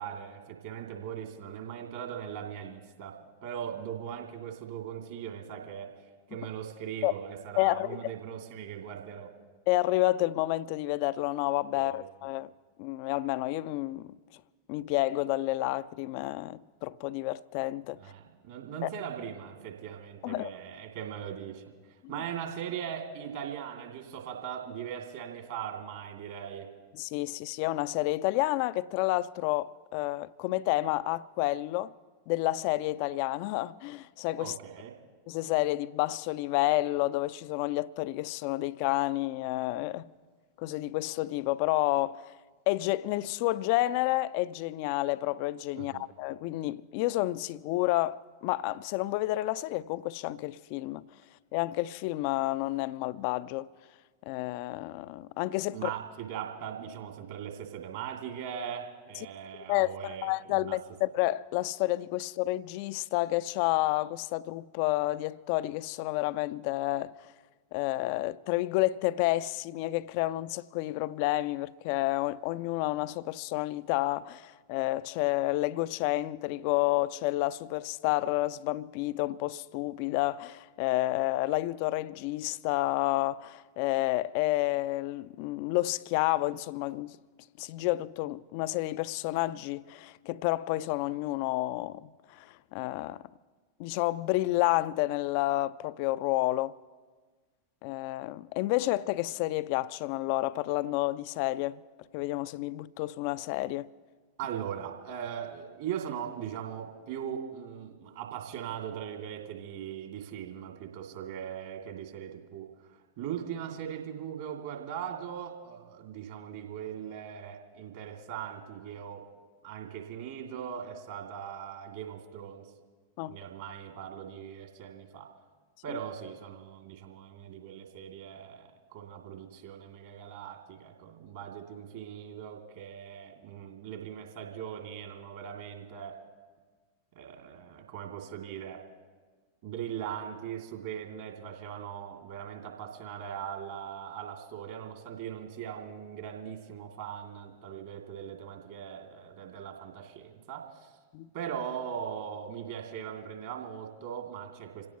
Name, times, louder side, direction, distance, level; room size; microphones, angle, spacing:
voice 1, 0.0-5.9 6.3-9.3 11.7-12.0 18.0-21.6 22.1-26.7 34.4-35.0 45.7-46.1 55.7-60.8 104.4-119.3 119.6-122.7 123.3-125.3 125.8-136.2 137.2-138.8 139.6-150.9 151.3-154.9, right 9 dB, 55° right, 2.5 m, -40 dB
voice 2, 7.6-8.0 9.7-12.5 12.8-14.1 14.7-18.0 18.8-18.9 20.2-20.5 22.0-22.1 26.9-31.9 32.3-34.6 35.3-40.1 40.6-42.3 42.7-51.0 51.5-53.7 54.3-55.9 59.7-67.3 67.7-87.2 87.6-93.2 93.8-96.8 97.8-101.8 102.1-103.9 123.2-123.4 125.9-126.0 151.1-151.3, left 17 dB, 45° left, 0.4 m, -30 dB
27.0 x 17.0 x 3.0 m
figure-of-eight pair, 90°, 0 cm